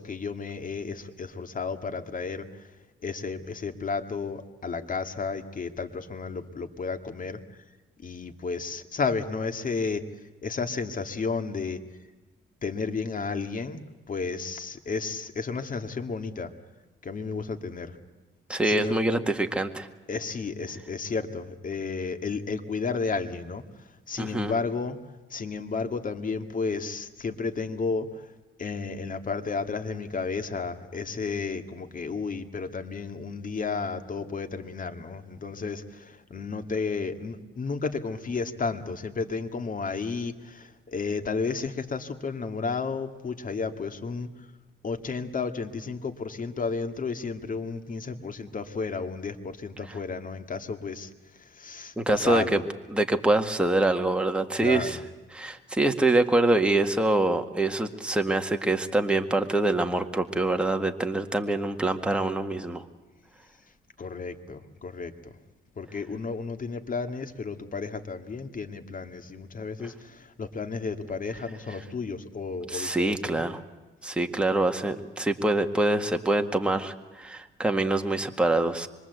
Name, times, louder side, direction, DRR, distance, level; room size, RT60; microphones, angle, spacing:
voice 1, 0.0-2.7 3.0-7.4 8.0-10.0 10.4-11.8 12.6-13.8 14.1-16.5 17.0-18.0 18.6-19.0 20.1-25.0 25.3-28.3 28.6-44.3 44.8-52.6 54.6-54.9 64.0-65.3 65.8-73.5, left 4 dB, 45° left, 7 dB, 2.2 m, -32 dB
voice 2, 18.5-19.9 24.2-24.5 52.0-52.6 52.9-55.0 55.3-62.8 72.7-73.6 74.0-78.9, right 2 dB, 5° right, 4 dB, 1.9 m, -25 dB
26.0 x 23.0 x 8.2 m, 1.2 s
cardioid pair, 90°, 20 cm